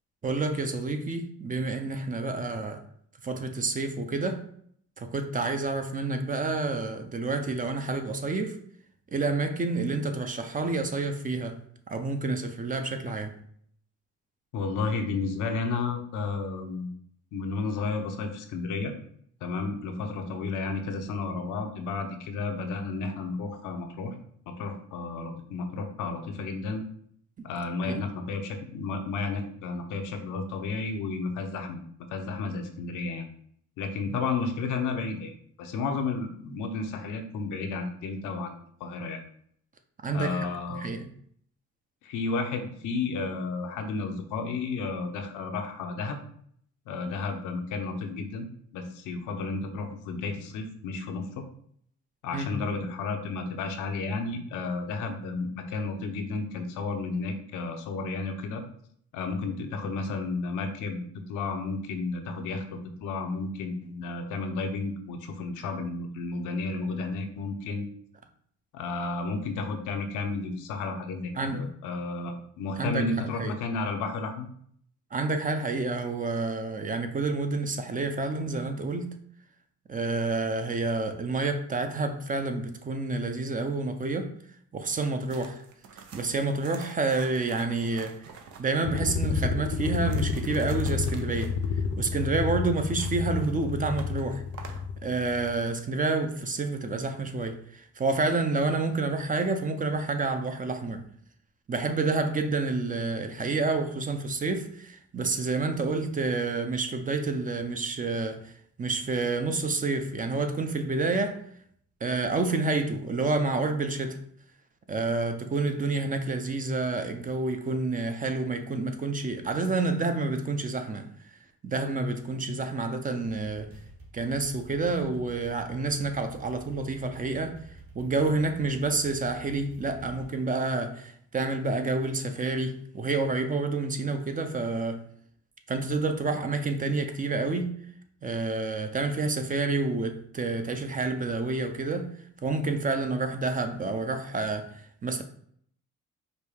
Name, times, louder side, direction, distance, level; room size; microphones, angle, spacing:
voice 1, 0.2-2.8 3.2-4.4 5.0-8.6 9.1-13.4 27.4-27.5 27.8-28.0 40.0-40.5 40.8-41.1 52.3-52.6 71.3-71.7 72.8-73.5 75.1-79.1 79.9-84.3 84.7-85.6 86.1-88.3 88.6-91.6 92.0-94.4 95.0-101.1 101.7-108.5 108.8-111.4 112.0-114.2 114.9-121.1 121.6-123.8 124.1-135.1 135.7-137.7 138.2-142.1 142.4-145.2, right 3 dB, 25° right, 0.5 m, -29 dB
voice 2, 14.5-16.9 17.3-18.9 19.4-24.2 24.5-26.8 27.4-31.8 32.1-33.3 33.8-35.3 35.6-39.2 40.1-40.9 42.0-46.2 46.9-48.5 48.7-51.5 52.2-58.6 59.1-67.9 68.7-74.5, left 3 dB, 90° left, 0.7 m, -32 dB
sound 1, 85.2-89.2 89.7-94.8, right 5 dB, 75° right, 0.7 m, -48 dB
sound 2, 88.8-95.5, left 5 dB, 40° left, 0.5 m, -30 dB
sound 3, 123.3-130.3, right 2 dB, 50° right, 1.5 m, -49 dB
5.1 x 2.2 x 3.2 m
cardioid pair, 90°, 30 cm